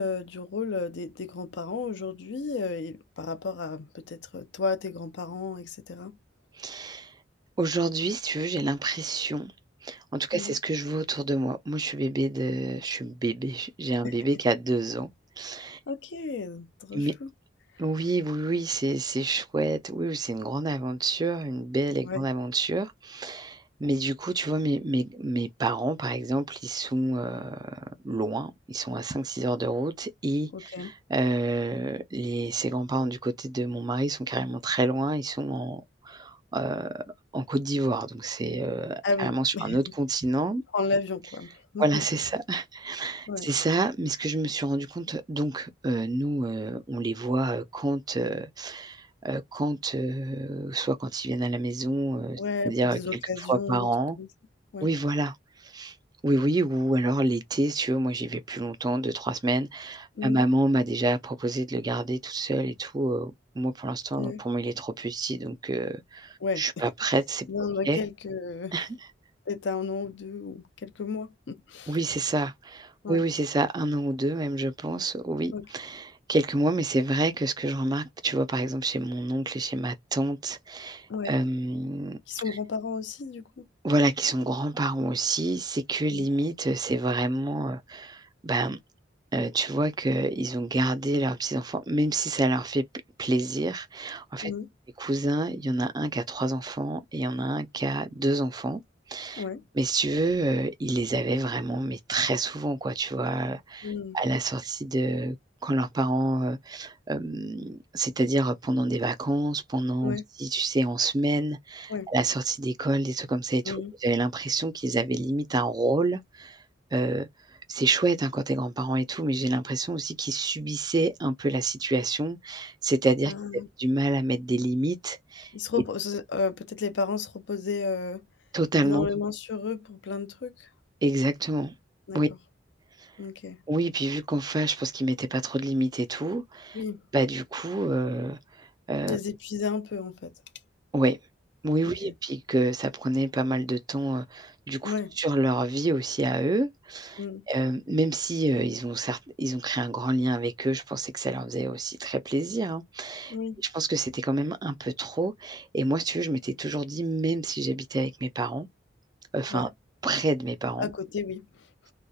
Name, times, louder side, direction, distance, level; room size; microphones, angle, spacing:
voice 1, 0.0-6.2 10.3-10.5 14.0-14.2 15.9-17.3 22.0-22.2 30.5-30.9 39.0-39.8 40.7-41.8 43.3-43.5 52.4-53.9 54.2-54.3 54.7-54.9 60.2-60.4 64.2-64.4 66.4-66.6 67.5-68.8 69.5-72.0 73.0-73.2 75.5-75.7 81.1-81.3 82.3-83.7 86.1-86.3 94.4-94.7 99.4-99.6 103.8-104.2 110.0-110.2 111.9-112.1 113.7-113.9 123.3-123.7 125.5-128.2 128.8-130.7 132.1-132.2 133.2-133.6 136.7-137.0 139.1-140.3 142.0-142.1 144.8-145.1 147.2-147.4 153.3-153.6 159.5-159.7 160.8-161.5, left 5 dB, 70° left, 0.5 m, -32 dB
voice 2, 6.6-7.1 7.6-9.5 9.8-15.1 15.4-15.8 16.9-17.1 17.8-37.0 37.3-40.6 41.8-54.2 54.8-56.0 56.2-67.5 67.8-68.0 68.7-68.9 71.9-82.2 82.5-82.6 83.8-88.8 89.3-92.8 93.2-94.5 95.0-98.8 99.1-99.4 99.8-105.4 105.6-116.6 116.9-117.3 117.7-123.3 123.8-125.5 128.5-129.1 131.0-131.7 132.1-132.3 133.0-133.1 133.7-136.8 137.1-139.2 140.9-141.2 141.6-153.4 153.6-158.7 159.3-159.7 160.0-160.9, right 2 dB, 20° right, 0.3 m, -28 dB
2.7 x 2.0 x 2.3 m
head